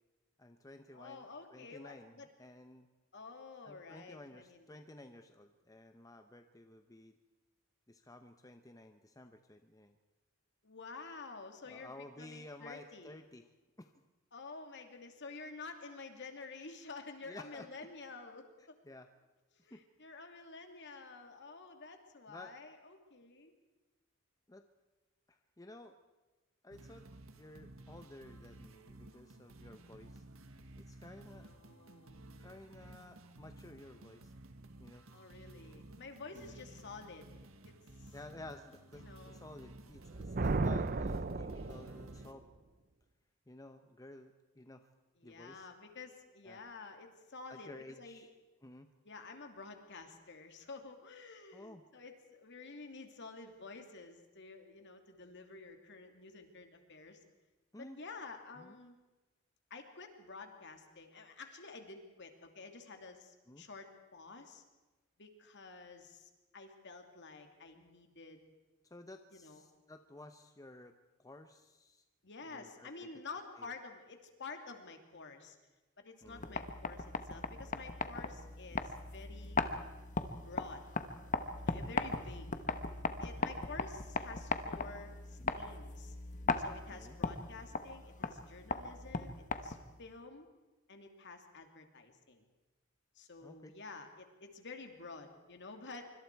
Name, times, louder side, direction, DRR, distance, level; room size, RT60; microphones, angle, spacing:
voice 1, 0.4-2.9 3.6-7.1 7.9-10.0 11.7-13.5 13.8-13.9 17.2-17.7 18.8-19.1 19.7-19.8 22.3-22.5 24.5-24.7 25.3-25.9 26.6-27.1 27.3-30.2 30.7-31.5 32.4-34.3 34.8-35.0 36.3-36.6 38.1-42.5 43.5-44.9 45.2-45.7 46.4-46.6 47.5-48.3 48.6-48.9 51.5-51.8 57.7-58.0 58.6-58.8 63.5-63.7 68.8-72.0 72.4-73.1 73.6-73.7 76.2-76.5 81.7-81.9 86.9-87.2 93.4-93.7, left 2 dB, 15° left, 7 dB, 0.8 m, -53 dB
voice 2, 0.9-2.3 3.1-4.8 10.6-13.2 14.3-18.8 19.6-23.5 31.4-32.4 35.1-37.3 37.7-38.2 39.0-39.4 45.2-48.3 49.0-57.2 58.0-58.9 59.7-64.6 65.2-68.5 69.3-69.6 72.2-75.6 76.0-79.6 80.3-80.9 81.7-82.5 83.2-86.1 86.6-90.5 90.9-92.5 93.1-96.1, left 4 dB, 55° left, 5 dB, 2.6 m, -50 dB
sound 1, 26.7-42.3, right 1 dB, 70° right, 1.7 m, -55 dB
Thunder, 39.9-42.3, right 3 dB, 45° right, 0.7 m, -35 dB
sound 2, 76.3-90.0, left 3 dB, 40° left, 1.2 m, -38 dB
25.0 x 24.5 x 4.6 m, 1.2 s
head